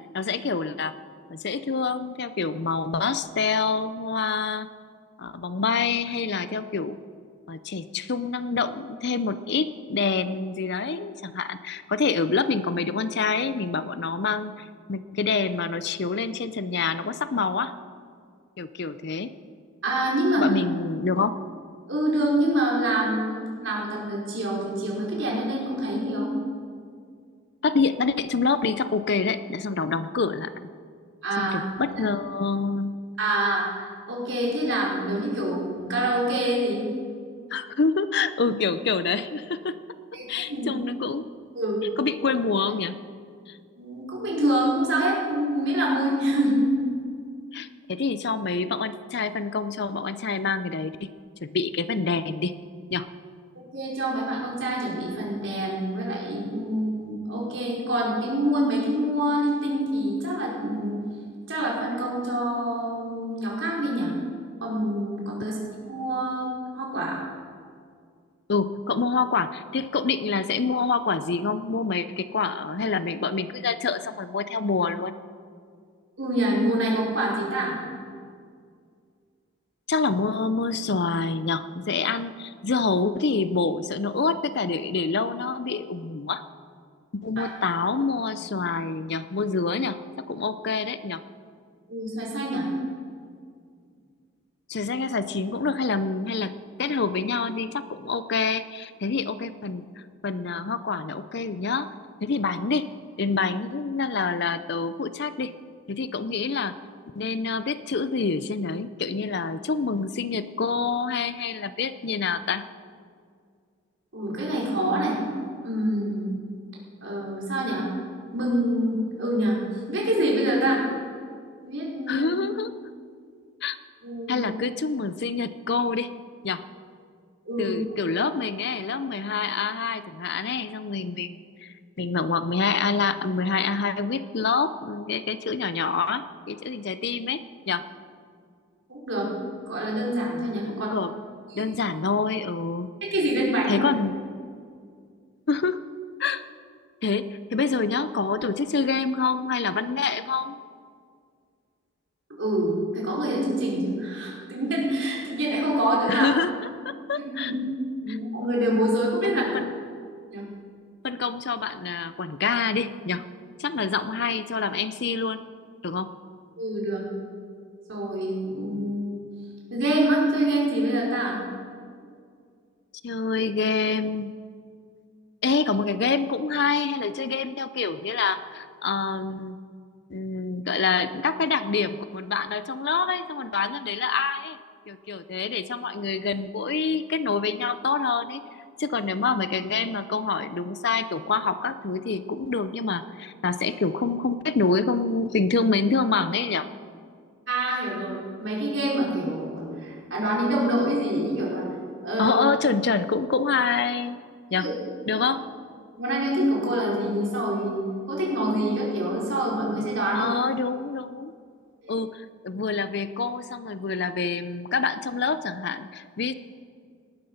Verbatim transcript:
nó sẽ kiểu là dễ thương theo kiểu màu pastel, hoa, uh, bóng bay, hay là theo kiểu uh, trẻ trung năng động, thêm một ít đèn gì đấy chẳng hạn. Có thể ở lớp mình có mấy đứa con trai ấy, mình bảo bọn nó mang mấy cái đèn mà nó chiếu lên trên trần nhà nó có sắc màu á, kiểu kiểu thế. À nhưng mà Bọn mình được không? ừ được, nhưng mà làm làm tầm từ chiều thì chiều với cái đèn nó lên không thấy nhiều. Tắt điện tắt điện trong lớp đi chắc ok đấy, để xong đó đóng cửa lại, xong kiểu À bất ngờ. à ok, thế làm giống như kiểu karaoke thì Ừ, kiểu kiểu đấy. Trông nó cũng ừ, có bị quê mùa không nhỉ? cũng bình thường, không sao hết, miễn là vui. Thế thì cho mấy bọn con trai phân công cho bọn con trai mang cái đấy đi, chuẩn bị cái phần đèn đi nhỉ. Ok, cho mấy bạn con trai chuẩn bị phần đèn với lại ừm, ok, còn cái mua mấy cái mua linh tinh thì chắc là ừm, chắc là phân công cho nhóm khác đi nhỉ. Còn còn tớ sẽ đi mua hoa quả. Ừ, cậu mua hoa quả. Thế cậu định là sẽ mua hoa quả gì không? Mua mấy cái quả hay là mình bọn mình cứ ra chợ xong rồi mua theo mùa luôn? Ừ nhỉ, mùa này có quả gì ta? Chắc là mua mua xoài nhở, dễ ăn. Dưa hấu thì bổ sợ nó ướt, với cả để để lâu nó bị ủng á. Mua mua táo, mua xoài nhở, mua dứa nhở, chắc cũng ok đấy nhở. Ừ, xoài xanh à? Xoài xanh hay xoài chín cũng được, hay là hay là kết hợp với nhau đi chắc cũng ok. Thế thì ok, phần phần à, hoa quả là ok rồi nhá. Thế thì bánh đi, đến bánh là là là tớ phụ trách đi. Thế thì cậu nghĩ là nên à, viết chữ gì ở trên đấy, kiểu như là chúc mừng sinh nhật cô, hay hay là viết như nào ta? Ừ, cái này khó này. Ừm, ờ, sao nhỉ? Mừng, ừ nhỉ, viết cái gì bây giờ ta? Viết Hay là cứ chúc mừng sinh nhật cô đi nhở, từ ừ, kiểu lớp mình ấy, lớp mười hai a hai chẳng hạn ấy, xong mình mình mình mở ngoặc mười hai a là mười hai a hai with love, cái cái chữ nhỏ nhỏ á, cái chữ hình trái tim ấy nhở. cũng được, gọi là đơn giản thôi nhỉ. Cũng Còn được, đơn giản thôi. Ừ, viết cái gì lên thế bánh? còn thế thế bây giờ nhá, có tổ chức chơi game không hay là văn nghệ không? Ừ, phải có người dẫn chương trình chứ. Tự nhiên tự nhiên lại không có nữa là mọi người đều bối rối không biết Phân làm. phân phân công cho bạn à, quản ca đi nhở, chắc là giọng hay cho làm em xê luôn, được không? Ừ được rồi. ừm, Game á, chơi game gì bây giờ ta? Chơi game. Ê, có một cái game cũng hay, hay là chơi game theo kiểu như là ờm, ừm, gọi là các cái đặc điểm của một bạn ở trong lớp ấy, xong rồi đoán ra đấy là ai ấy, kiểu kiểu thế, để cho mọi người gần gũi kết nối với nhau tốt hơn ấy. Chứ còn nếu mà mấy cái game mà câu hỏi đúng sai kiểu khoa học các thứ thì cũng được, nhưng mà nó sẽ kiểu không không kết nối, không tình thương mến thương bằng ấy nhỉ. À hiểu rồi, mấy cái game mà kiểu à, đoán đến đồng đội cái gì như kiểu là Ờ ờ, ờ, chuẩn chuẩn cũng cũng hay nhỉ, ví dụ được không? món ăn yêu thích của cô là gì, sau rồi cô thích màu gì các kiểu, sau rồi mọi người sẽ đoán được. Ờ, đúng đúng. Ừ, vừa là về cô xong rồi vừa là về các bạn trong lớp chẳng hạn, ví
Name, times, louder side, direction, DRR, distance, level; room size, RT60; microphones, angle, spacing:
voice 1, 0.1-0.9 1.3-4.7 5.2-7.0 7.5-14.5 14.9-17.7 18.6-19.3 20.4-21.3 27.6-30.5 31.4-32.9 37.5-39.8 40.3-41.2 42.0-43.0 47.5-51.1 51.4-52.5 52.9-53.1 68.5-75.1 79.9-86.4 87.1-90.0 90.3-91.2 94.7-96.5 96.8-99.9 100.2-101.9 102.2-102.9 103.2-105.5 105.9-106.7 107.2-112.7 122.1-122.7 123.6-123.8 124.3-126.1 126.4-126.6 127.6-137.4 137.7-137.8 140.7-141.1 141.6-142.9 143.7-144.2 145.5-145.8 146.2-146.4 147.0-150.6 156.1-157.5 158.1-158.2 159.4-159.7 161.0-163.2 163.6-165.4 165.8-166.1 173.0-174.3 175.4-179.6 180.1-184.6 184.9-188.4 188.8-196.7 202.2-204.2 204.5-204.7 205.1-205.4 210.1-211.3 211.9-216.3, left 5 dB, 55° left, 14 dB, 0.6 m, -26 dB
voice 2, 19.8-20.4 21.9-26.3 31.2-31.6 33.2-36.8 40.1-40.2 40.5-40.7 41.5-41.8 43.8-46.6 53.7-60.9 61.5-64.1 64.6-65.6 65.8-67.1 76.2-77.8 87.4-87.5 91.9-92.7 114.1-115.2 115.6-116.3 117.0-117.9 118.3-119.6 119.9-120.9 121.6-122.3 124.0-124.5 127.4-127.8 138.9-139.2 139.7-140.9 141.5-141.6 143.1-143.9 152.4-156.3 157.2-157.6 158.0-159.5 160.3-160.4 166.6-167.0 167.9-169.2 169.7-171.4 197.5-201.6 202.0-202.4 204.6-204.7 205.0-205.2 206.0-207.8 208.1-210.3 211.8-211.9, right 1 dB, 70° right, -4 dB, 5.1 m, -26 dB
18.5 x 12.0 x 5.7 m, 2.2 s
head